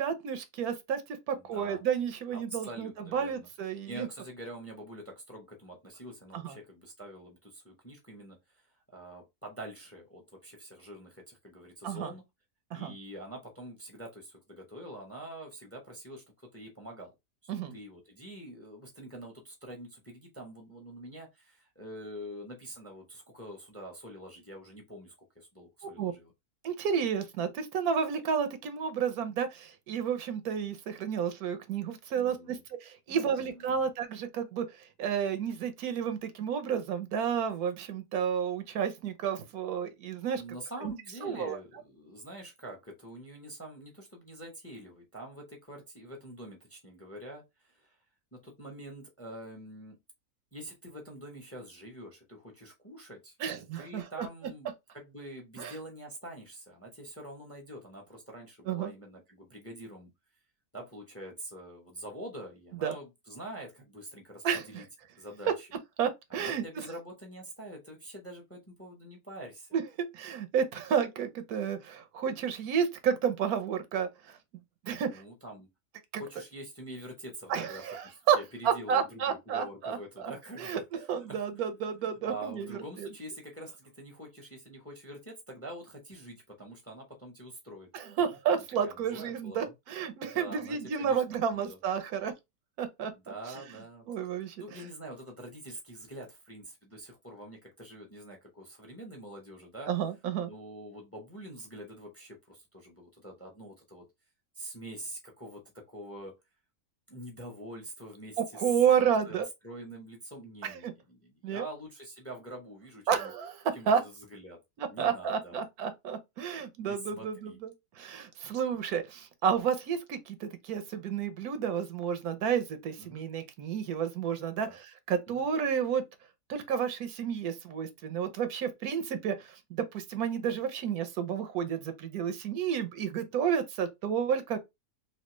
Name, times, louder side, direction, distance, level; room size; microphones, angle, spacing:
voice 1, 0.0-4.1 6.3-6.6 11.8-12.1 12.7-12.9 17.5-17.7 26.0-26.1 26.6-40.4 40.8-40.9 41.2-41.6 53.4-54.3 55.6-55.7 58.7-58.9 62.8-62.9 64.4-64.8 66.0-66.6 69.7-74.4 74.8-75.2 76.1-76.2 77.5-78.4 78.6-80.3 80.6-83.1 87.9-92.3 92.8-93.3 94.1-94.6 99.9-100.5 108.4-109.5 110.6-110.9 111.4-111.6 113.1-113.6 113.9-114.0 114.8-124.7 125.1-126.0 126.5-134.6, right 7 dB, 80° right, 1.2 m, -31 dB
voice 2, 1.3-1.8 2.3-3.5 3.8-8.7 8.9-12.2 12.7-16.2 16.5-17.1 17.7-26.3 32.1-32.6 33.1-33.8 40.3-48.0 48.3-50.0 50.5-53.3 53.8-60.1 60.7-64.9 65.2-65.7 66.3-69.8 75.0-75.7 76.2-81.4 82.3-87.9 88.2-89.7 90.3-91.2 91.5-91.8 93.1-94.1 94.6-99.9 100.5-104.1 104.5-106.3 107.1-113.3 113.7-114.6 114.9-115.6 116.8-117.6 123.0-123.3 124.5-124.8 125.3-125.5, right 1 dB, 10° left, 0.8 m, -45 dB
3.3 x 2.7 x 3.0 m
omnidirectional pair, 1.6 m